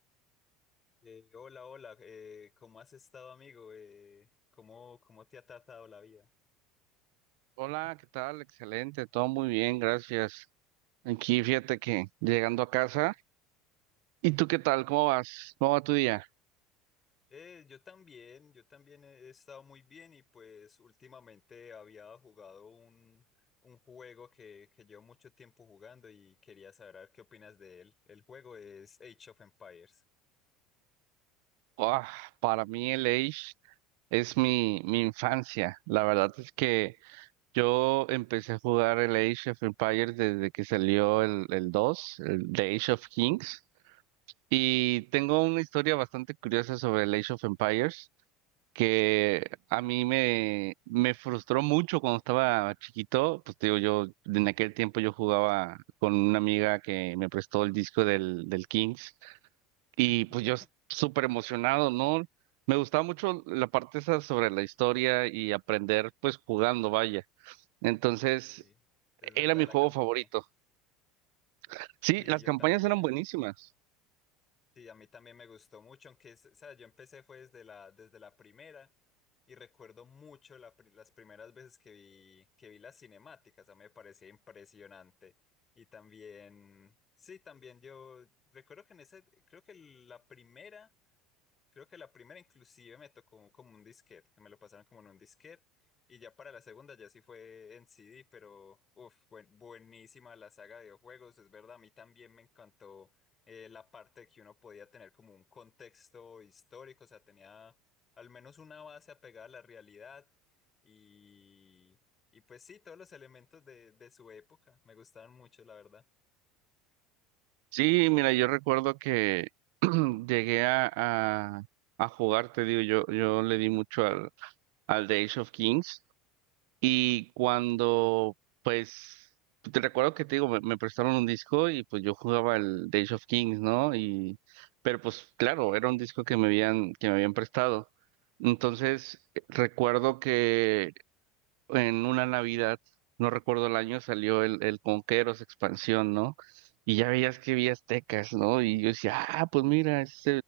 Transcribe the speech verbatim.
Eh, hola, hola, eh, ¿cómo has estado, amigo? Eh, ¿cómo, cómo te ha tratado la vida? Hola, ¿qué tal? Excelente, todo muy bien, gracias. Aquí fíjate que llegando a casa. ¿Y tú qué tal? ¿Cómo vas? ¿Cómo va tu día? Eh, yo también, yo también he estado muy bien y pues últimamente había jugado un, un juego que, que llevo mucho tiempo jugando y quería saber a ver qué opinas de él. El juego es Age of Empires. Ah, para mí el Age es mi, mi infancia. La verdad es que yo empecé a jugar el Age of Empires desde que salió el, el dos, el The Age of Kings. Y tengo una historia bastante curiosa sobre el Age of Empires, que a mí me, me frustró mucho cuando estaba chiquito. Pues te digo, yo en aquel tiempo yo jugaba con una amiga que me prestó el disco del, del Kings y pues yo súper emocionado, ¿no? Me gustaba mucho la parte esa sobre la historia y aprender pues jugando, vaya. Entonces, Sí, es era mi verdad la juego campaña. favorito. Sí, Sí, las yo campañas eran también. buenísimas. Sí, a mí también me gustó mucho, aunque es- o sea, yo empecé fue desde la, desde la primera y recuerdo mucho la pri- las primeras veces que vi, que vi las cinemáticas, a mí me parecía impresionante. Y también, sí, también yo recuerdo que en ese, creo que la primera, creo que la primera inclusive me tocó como un disquete, que me lo pasaron como en un disquete. Y ya para la segunda ya sí fue en C D, pero uf, buen- buenísima la saga de videojuegos, es verdad, a mí también me encantó eh, la parte de que uno podía tener como un contexto histórico, o sea, tenía al menos una base apegada a la realidad y, y pues sí, todos los elementos de, de su época me gustaban mucho, la verdad. Sí, mira, yo recuerdo que llegué a, a, a jugar, te digo, yo, yo le di mucho al, al The Age of Kings. Y cuando, pues, te recuerdo que te digo, me, me prestaron un disco y pues yo jugaba el Age of Kings, ¿no? Y, pero pues claro, era un disco que me habían, que me habían prestado. Entonces, eh, recuerdo que en una Navidad, no recuerdo el año, salió el, el Conqueros expansión, ¿no? Y ya veías que había aztecas, ¿no? Y yo decía, ah, pues mira,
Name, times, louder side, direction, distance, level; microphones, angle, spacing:
voice 1, 1.0-6.3 17.3-23.2 23.6-30.0 44.7-44.9 60.1-60.2 60.6-60.7 68.1-68.8 69.2-70.3 72.2-73.2 74.8-78.9 79.5-85.3 85.8-90.9 91.7-95.6 96.1-103.1 103.5-107.8 108.2-110.3 110.8-112.0 112.3-116.0, left 6 dB, 20° left, 5.9 m, -53 dB
voice 2, 7.6-10.4 11.0-13.1 14.2-16.3 31.8-33.5 34.1-37.3 37.5-43.6 44.5-48.1 48.8-59.3 60.0-60.6 60.9-62.3 62.7-67.6 67.8-68.6 69.4-70.4 71.7-73.5 117.7-119.5 119.8-121.7 122.0-124.5 124.9-126.0 126.8-128.3 128.6-129.2 129.6-137.8 138.4-139.2 139.5-140.9 141.7-142.8 143.2-146.3 146.9-150.4, right 24 dB, 75° right, 0.4 m, -28 dB
cardioid pair, 160°, 0 cm